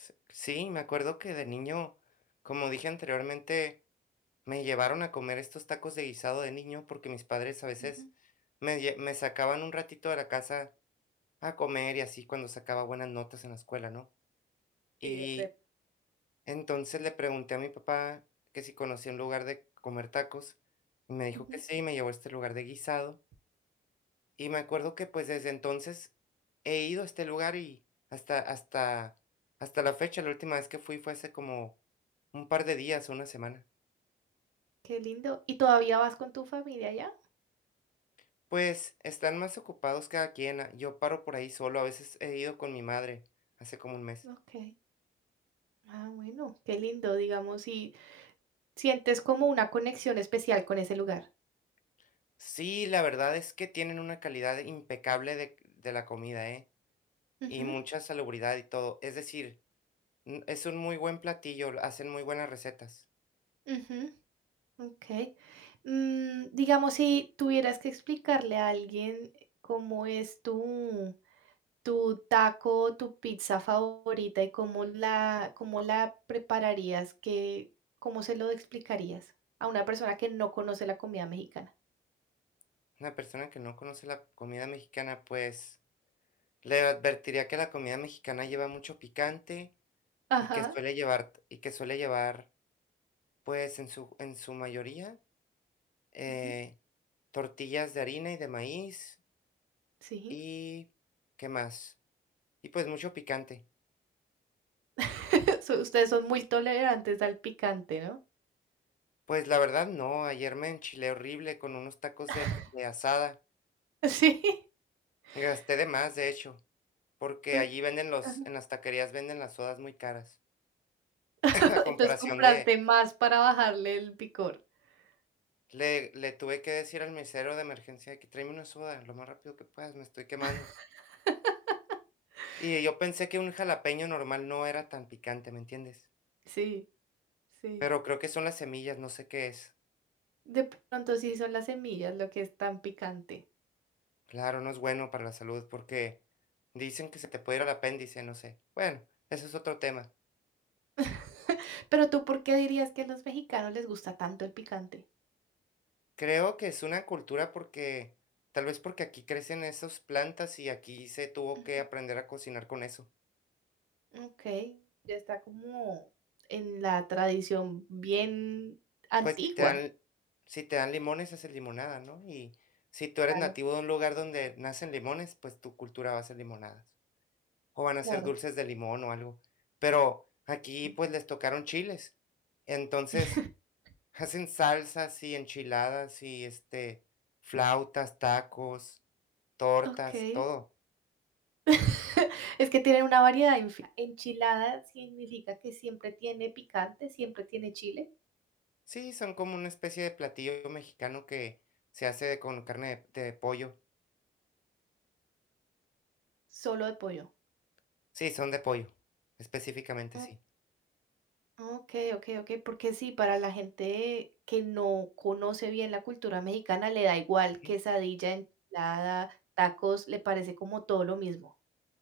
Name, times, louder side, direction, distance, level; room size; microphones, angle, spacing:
voice 1, 0.0-1.9 2.4-3.7 4.5-8.0 8.6-10.7 11.4-14.0 15.0-15.4 16.5-18.2 18.5-20.5 21.1-23.2 24.4-26.1 26.6-27.8 28.1-29.1 29.6-31.7 32.3-33.6 38.5-43.2 43.6-44.2 52.4-55.5 55.8-56.6 57.5-59.5 60.3-63.0 83.0-85.7 86.6-89.7 90.5-91.2 91.6-92.4 93.5-95.2 96.1-96.7 97.3-99.1 100.3-100.8 101.4-101.9 102.7-103.6 109.3-113.4 115.4-116.6 117.2-120.2 121.5-122.6 125.7-130.7 132.6-136.0 137.8-139.7 144.3-146.1 146.7-149.0 149.3-150.1 156.2-158.1 158.5-163.0 169.2-169.9 170.5-172.5 172.9-176.8 177.8-179.3 179.8-180.2 180.5-182.1 182.7-183.4 184.1-186.9 187.5-189.0 189.6-190.6 198.9-201.5 202.0-203.7 208.2-208.9 209.5-210.4, left 7 dB, 40° left, 0.4 m, -35 dB
voice 2, 15.0-15.5 21.5-21.6 34.9-37.1 44.2-44.7 45.9-48.3 48.8-51.2 57.4-57.7 63.7-64.1 64.8-69.3 69.7-71.1 71.9-77.7 78.0-79.2 79.6-81.7 90.3-90.8 96.4-96.5 100.1-100.4 105.0-108.2 112.3-112.7 114.0-114.6 115.3-115.5 117.5-117.7 118.2-118.4 121.4-124.5 130.4-130.9 131.3-131.5 132.4-132.7 136.5-136.8 137.6-137.8 140.5-140.7 140.9-143.4 151.0-154.9 161.6-161.7 164.1-164.8 165.1-166.0 166.5-168.7 169.1-169.7 173.3-173.5 178.0-178.3 183.1-183.4 189.8-190.4 191.7-196.5 196.7-198.1 206.5-207.3 210.1-210.3 211.6-218.4 218.7-219.3 219.6-221.5, right 7 dB, 90° right, 0.4 m, -30 dB
3.0 x 2.5 x 2.8 m
supercardioid pair, 45°, 20 cm